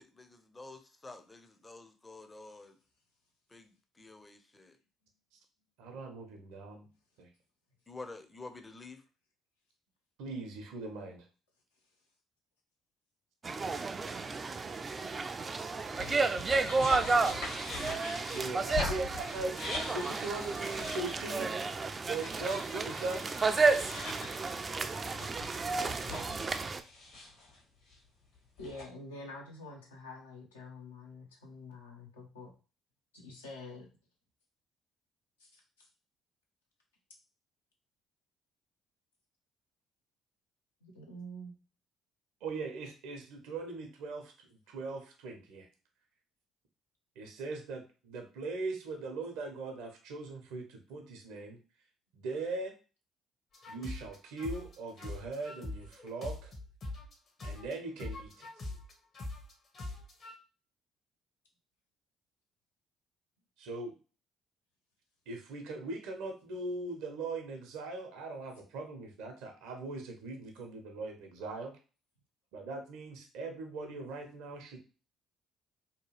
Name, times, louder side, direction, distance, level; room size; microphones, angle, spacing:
voice 1, 0.0-2.8 3.5-4.7 7.9-9.0, left 3 dB, 20° left, 0.5 m, -49 dB
voice 2, 5.8-6.9 7.2-7.3 10.2-11.3 18.3-21.7 22.1-23.2 42.4-45.7 47.2-51.6 52.1-52.7 53.7-56.5 57.4-58.5 63.6-63.9 65.3-71.8 72.5-74.8, right 3 dB, 70° right, 0.6 m, -40 dB
sound 1, 13.4-26.8, right 4 dB, 35° right, 0.3 m, -32 dB
Pages Turning One, 15.9-21.4 22.2-24.5 24.9-27.6 27.9-28.0 28.4-28.8, left 3 dB, 70° left, 1.4 m, -42 dB
voice 3, 28.6-32.5 33.1-33.9 35.5-35.6 40.8-41.5, left 1 dB, 85° left, 0.6 m, -47 dB
Flute mix, 53.5-57.1 57.4-60.3, left 2 dB, 50° left, 0.9 m, -42 dB
2.8 x 2.3 x 3.1 m
figure-of-eight pair, 50°, 0 cm